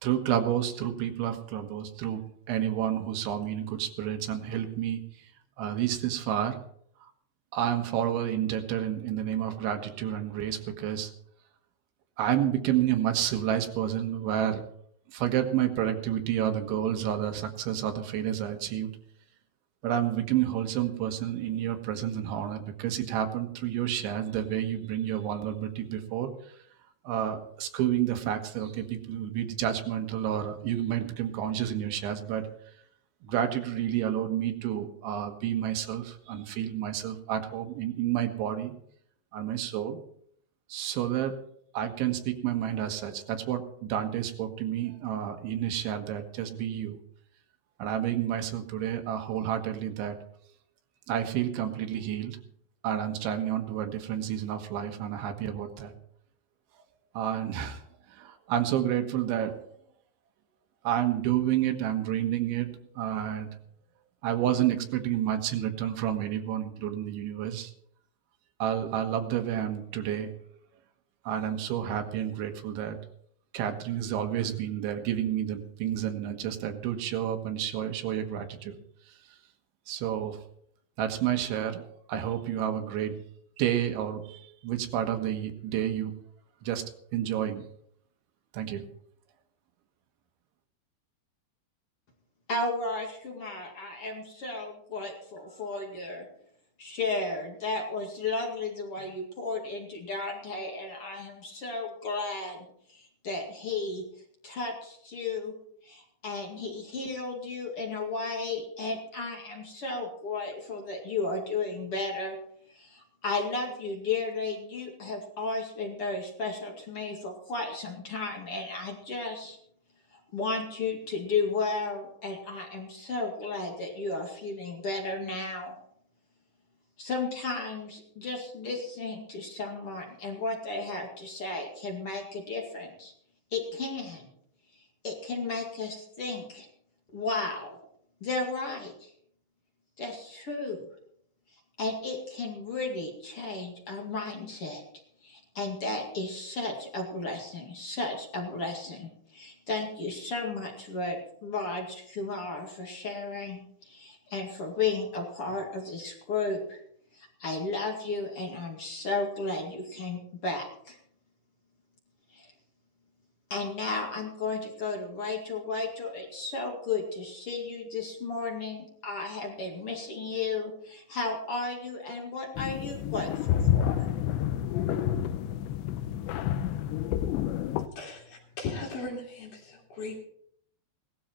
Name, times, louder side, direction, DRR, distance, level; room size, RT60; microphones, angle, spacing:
voice 1, 0.0-5.3 5.6-6.6 7.0-7.1 7.5-11.1 12.2-14.6 15.1-18.9 19.8-26.6 27.1-32.5 33.2-38.8 39.3-40.0 40.7-41.3 41.7-47.0 47.8-50.2 51.1-52.4 52.8-55.9 57.2-57.8 58.1-59.6 60.9-63.5 64.2-67.7 68.6-70.3 71.3-73.0 73.5-78.8 79.1-79.2 79.9-80.4 81.0-83.2 83.6-86.1 86.6-86.8 87.1-87.7 88.5-88.8, right 11 dB, 90° right, 6 dB, 3.8 m, -30 dB
voice 2, 92.5-96.3 96.8-104.0 104.4-105.5 105.8-112.4 112.7-119.6 120.1-125.7 127.0-133.1 133.5-134.3 135.0-136.7 137.1-137.8 138.2-139.1 140.0-140.8 141.8-144.8 145.2-156.8 157.1-161.0 162.3-162.5 163.5-174.1, left 3 dB, 40° left, 1 dB, 2.3 m, -34 dB
sound 1, 172.6-177.9, left 11 dB, 85° left, 3.0 m, -29 dB
voice 3, 177.9-180.2, left 3 dB, 60° left, -3 dB, 4.2 m, -38 dB
18.0 x 12.5 x 4.5 m, 0.67 s
omnidirectional pair, 5.2 m